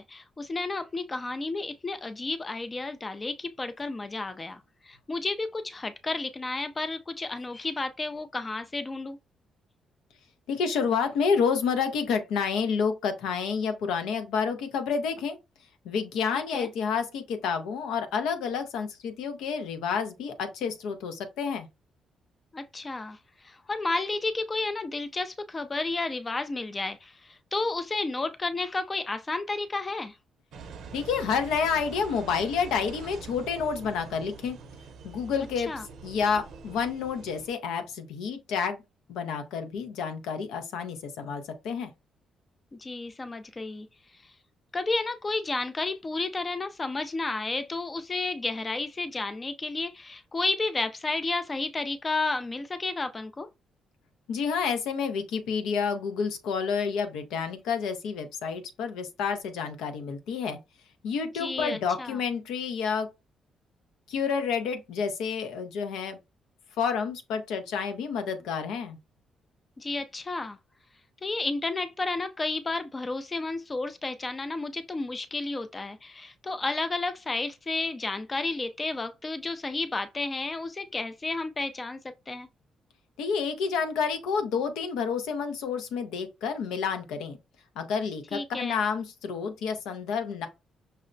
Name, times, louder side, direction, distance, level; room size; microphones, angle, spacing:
voice 1, 0.0-9.2 16.3-16.7 22.5-30.2 35.6-35.8 42.8-43.9 44.2-44.3 44.7-53.5 61.3-62.2 69.8-70.6 71.2-82.0 82.3-82.5 88.3-88.8, left 3 dB, 25° left, 0.4 m, -32 dB
voice 2, 10.5-15.4 15.8-21.7 30.9-34.6 35.0-35.7 36.0-38.8 39.1-41.9 54.3-60.6 61.0-63.1 64.1-66.2 66.8-69.0 83.2-87.4 87.8-90.5, left 6 dB, 90° left, 0.6 m, -29 dB
Engine, 30.5-37.5, right 5 dB, 70° right, 0.5 m, -44 dB
5.5 x 2.0 x 2.5 m
cardioid pair, 85°, 0 cm